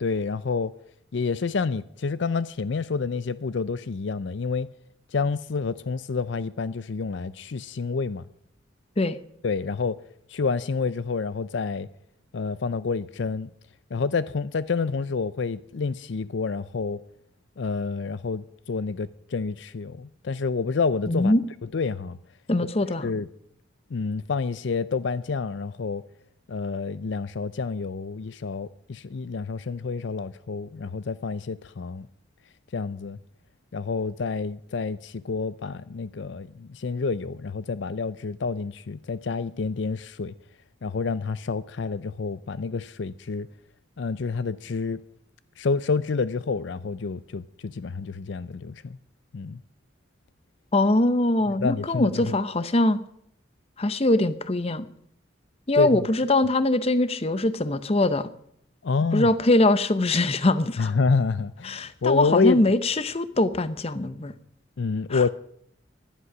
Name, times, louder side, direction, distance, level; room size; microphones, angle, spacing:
voice 1, 0.0-0.7 1.1-4.7 5.1-8.2 9.4-9.9 10.3-11.9 12.3-13.5 13.9-17.0 17.6-21.3 21.7-22.2 23.0-23.3 23.9-26.0 26.5-32.1 32.7-33.2 33.7-40.3 40.8-43.5 44.0-45.0 45.6-49.0 49.3-49.6 51.6-52.3 55.8-56.0 58.8-59.3 60.8-62.6 64.8-65.3, left 4 dB, 65° left, 0.5 m, -28 dB
voice 2, 21.1-21.4 22.5-23.1 50.7-53.0 53.8-54.9 55.7-58.3 59.1-60.9 61.6-64.3 65.1-65.2, left 2 dB, 30° left, 0.8 m, -22 dB
16.0 x 11.5 x 6.0 m
head